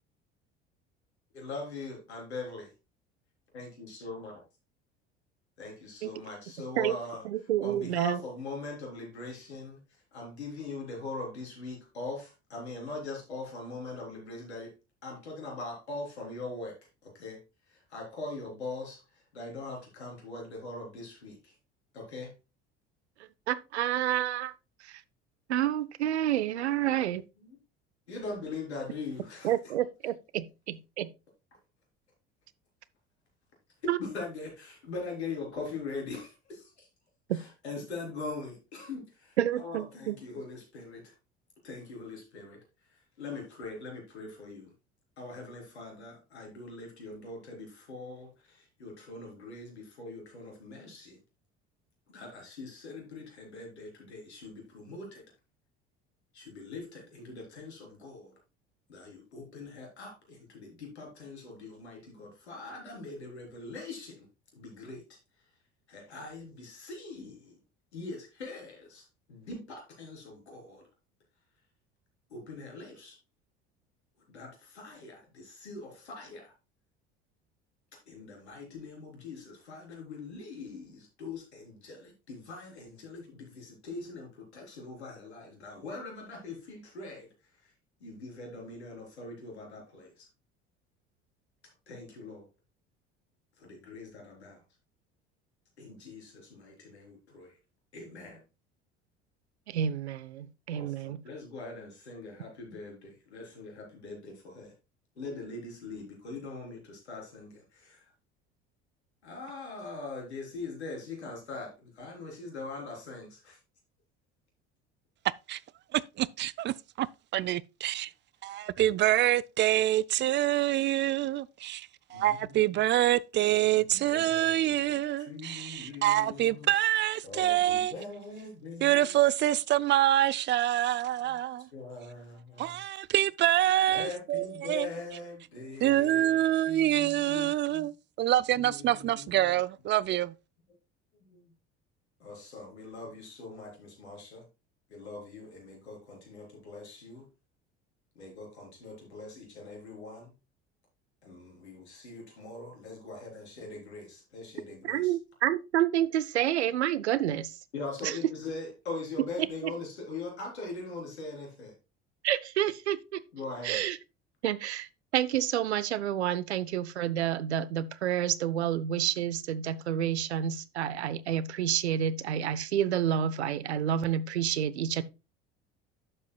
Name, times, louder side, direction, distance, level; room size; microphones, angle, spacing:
voice 1, 1.3-2.7 3.5-4.4 5.6-7.2 7.6-9.8 10.1-14.7 15.0-16.8 17.0-17.4 17.7-21.6 21.9-22.4 27.4-27.6 28.1-29.5 33.8-36.9 37.3-41.1 41.6-44.7 45.2-51.2 52.1-55.2 56.3-58.3 58.9-64.3 64.5-65.5 65.9-67.6 67.9-70.8 72.3-73.2 74.3-76.5 77.9-87.7 88.0-90.3 91.9-92.5 93.6-94.6 95.8-97.6 97.9-98.4 100.7-104.7 105.2-108.0 109.2-113.6 122.1-122.8 123.4-126.7 127.2-129.2 131.3-131.4 131.7-132.8 133.9-137.9 138.5-139.6 141.2-141.5 142.2-144.5 144.9-147.3 148.2-150.3 151.2-155.2 157.7-161.7 163.3-163.9, left 3 dB, 85° left, 4.0 m, -42 dB
voice 2, 7.2-8.2 23.5-24.5 24.8-25.0 25.5-27.2 29.4-31.1 33.9-34.0 37.3-37.4 39.4-40.2 99.7-101.2 154.8-157.6 158.0-158.2 159.4-159.7 162.2-163.2 163.6-164.0 164.4-175.0, right 11 dB, 85° right, 0.7 m, -29 dB
voice 3, 115.9-117.1 117.3-118.1 118.4-127.9 128.8-131.7 132.6-134.9 135.8-137.9 138.2-140.3, right 14 dB, 35° right, 0.4 m, -26 dB
11.0 x 7.5 x 2.3 m
hypercardioid pair, 65°, 32 cm